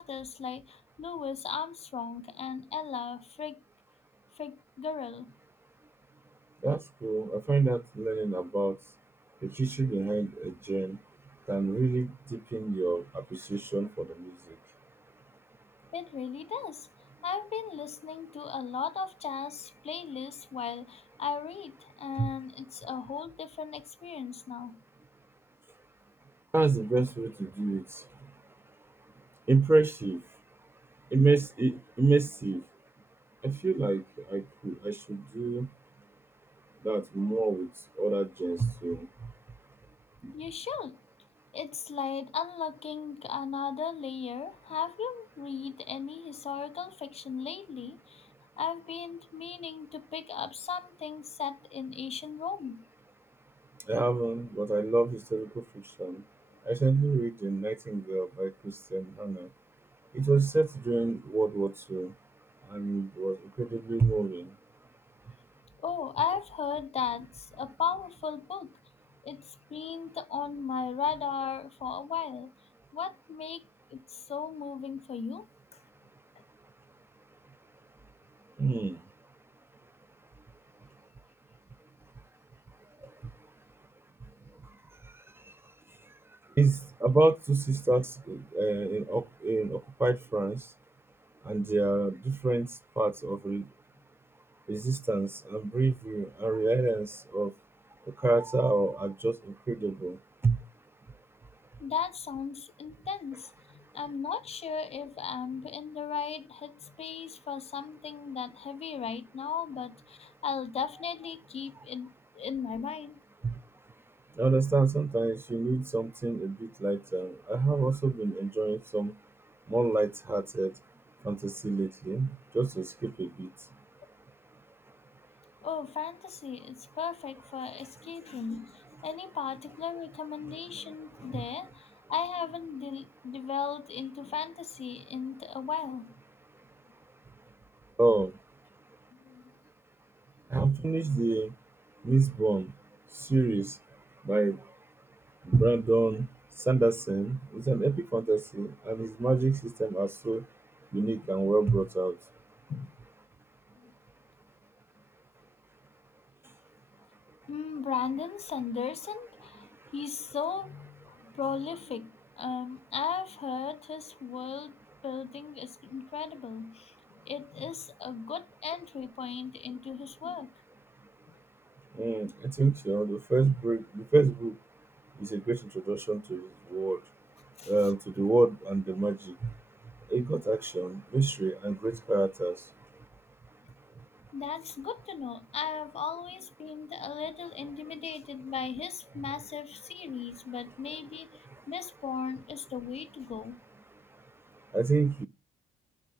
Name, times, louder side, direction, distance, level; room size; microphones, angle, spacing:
voice 1, 0.0-3.6 4.4-5.3 15.9-16.9 17.2-24.8 40.3-41.0 41.5-48.3 48.6-52.8 65.8-68.7 69.2-72.5 72.9-73.6 73.9-75.5 101.8-113.2 125.6-136.1 139.2-139.4 151.5-151.6 152.7-153.0 153.8-153.9 157.5-159.6 159.9-162.1 162.4-170.5 171.3-171.4 177.6-177.7 184.3-193.6, left 7 dB, 40° left, 0.7 m, -36 dB
voice 2, 6.6-8.7 9.4-11.0 11.5-14.3 22.2-22.3 26.5-27.8 29.5-30.2 31.1-32.6 33.4-34.0 34.3-35.7 36.8-37.7 38.0-39.1 53.9-55.5 56.0-56.2 56.7-59.5 60.1-62.1 62.7-64.5 78.6-79.0 86.6-90.6 91.5-92.7 93.0-93.6 94.7-97.5 98.2-100.2 100.4-100.6 113.4-113.5 114.4-119.1 119.7-120.7 121.2-123.5 131.3-131.4 138.0-138.3 140.5-141.5 142.0-142.7 143.2-143.8 144.3-144.6 145.5-146.3 146.7-150.4 150.9-152.2 172.0-174.5 175.2-175.6 175.9-177.0 177.7-179.3 180.1-182.6 194.7-195.3, right 3 dB, 15° right, 0.6 m, -28 dB
6.2 x 3.6 x 4.2 m
cardioid pair, 90°, 16 cm